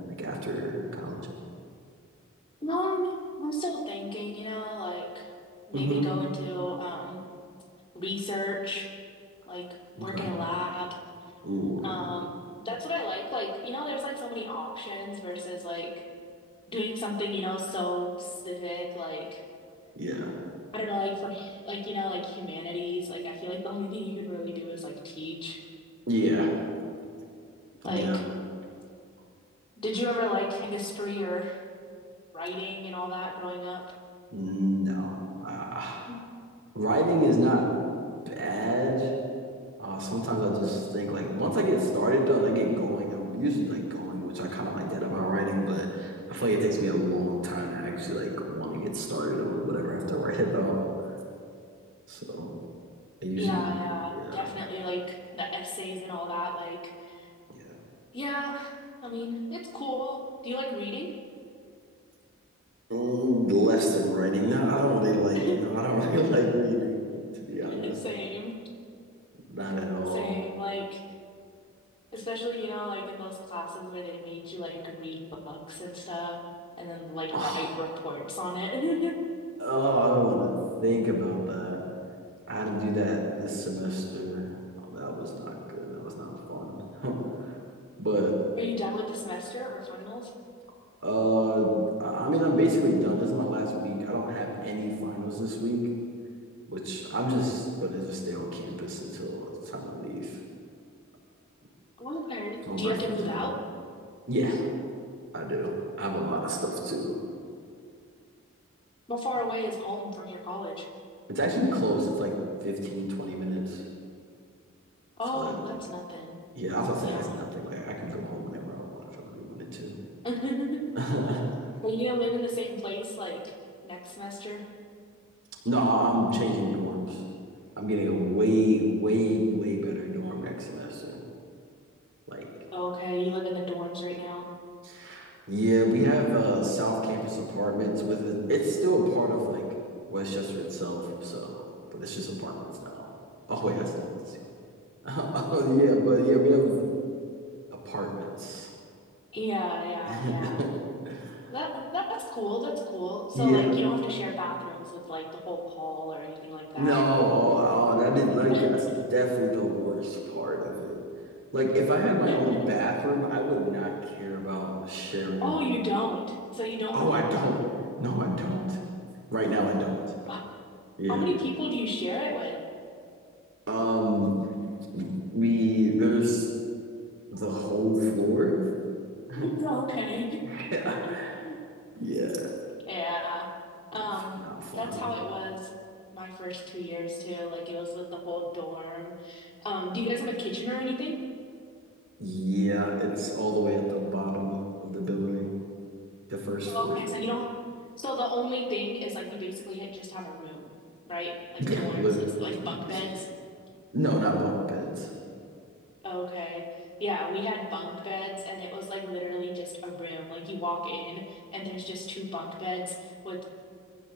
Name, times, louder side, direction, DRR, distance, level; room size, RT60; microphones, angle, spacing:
voice 1, 0.2-1.2 5.7-6.1 10.0-10.3 11.4-12.0 20.0-20.3 26.1-26.5 27.8-28.2 34.3-36.1 36.7-37.8 38.3-39.1 39.8-51.1 52.1-52.5 53.2-53.6 54.1-54.5 57.5-57.8 62.9-68.0 69.5-70.3 77.3-77.6 79.6-81.8 82.5-84.6 84.9-86.7 87.0-87.2 88.0-88.3 91.0-91.7 92.0-95.8 96.7-100.4 102.7-102.9 103.2-103.4 104.3-104.7 105.3-107.2 111.3-112.3 112.6-113.8 115.3-115.5 116.5-118.9 119.2-119.9 120.9-121.5 125.6-127.2 127.8-131.2 132.3-132.4 134.8-139.7 140.1-141.6 141.9-143.0 143.5-144.4 145.0-146.8 147.8-148.7 150.0-150.7 151.0-151.5 153.3-153.7 156.8-161.0 161.5-165.6 166.9-167.6 168.0-168.8 169.3-170.0 171.0-171.2 173.7-174.3 174.9-176.5 177.3-178.6 179.3-179.4 180.5-181.4 181.9-182.5 184.4-185.0 192.2-195.5 196.3-197.0 201.6-202.2 202.5-203.0 203.9-205.1, right 1 dB, 60° right, 0 dB, 4.9 m, -27 dB
voice 2, 2.6-5.3 5.7-7.2 7.9-8.9 9.5-9.6 10.0-11.0 11.8-12.3 12.6-15.9 16.7-19.4 20.7-25.6 27.8-28.3 29.8-31.6 32.3-33.8 36.1-36.2 53.4-57.3 58.1-58.8 59.0-61.1 65.3-65.6 67.7-68.5 70.1-71.0 72.1-75.2 75.5-76.4 76.8-79.3 88.6-90.3 102.0-103.5 109.1-110.9 115.2-116.3 117.0-117.4 120.2-121.0 121.8-123.4 123.8-124.6 132.7-134.4 149.3-150.6 151.5-157.0 158.5-158.7 162.3-162.7 165.4-167.5 170.3-170.5 171.1-172.6 179.4-180.4 181.0-181.2 181.4-181.6 182.9-183.5 183.9-184.4 184.7-185.7 186.1-191.1 196.7-197.5 198.0-200.7 201.1-203.3 206.0-206.6 207.0-213.4, left 1 dB, 25° left, 0 dB, 3.4 m, -33 dB
25.0 x 15.0 x 8.6 m, 2.2 s
head